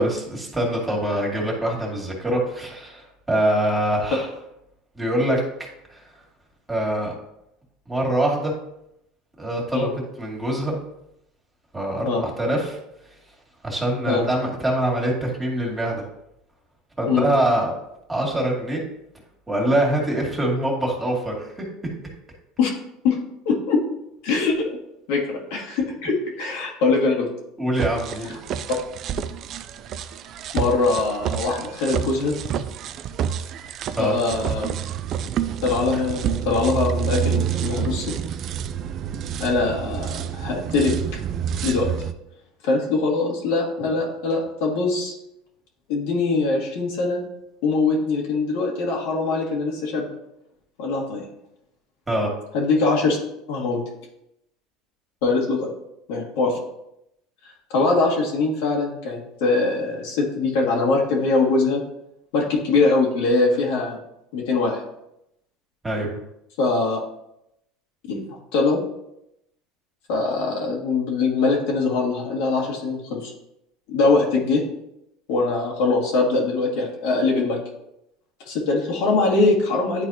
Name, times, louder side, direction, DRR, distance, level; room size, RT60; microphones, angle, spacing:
voice 1, 0.0-4.3 5.0-6.0 6.7-7.1 7.9-8.5 9.4-9.9 10.2-10.8 11.7-12.8 13.6-16.0 17.0-17.7 18.1-18.8 19.5-21.7 27.6-28.3 34.0-34.2 52.1-52.3 65.8-66.1, right 1 dB, 15° right, -2 dB, 2.2 m, -24 dB
voice 2, 23.5-23.8 24.2-24.7 25.1-27.3 28.3-28.4 30.5-32.3 34.0-34.7 35.6-38.2 39.4-40.9 41.6-41.9 42.6-45.2 45.9-47.2 47.6-50.1 50.8-51.3 52.5-53.2 53.5-53.8 55.2-55.7 56.1-56.6 57.7-61.8 62.3-64.0 64.3-64.8 66.6-67.0 68.1-68.8 70.1-73.3 73.9-74.6 75.3-77.6 78.5-80.0, left 3 dB, 75° left, -2 dB, 2.1 m, -22 dB
sound 1, 27.8-42.1, right 8 dB, 50° right, 0.4 m, -28 dB
10.0 x 4.2 x 2.8 m, 0.81 s
supercardioid pair, 105°, 0 cm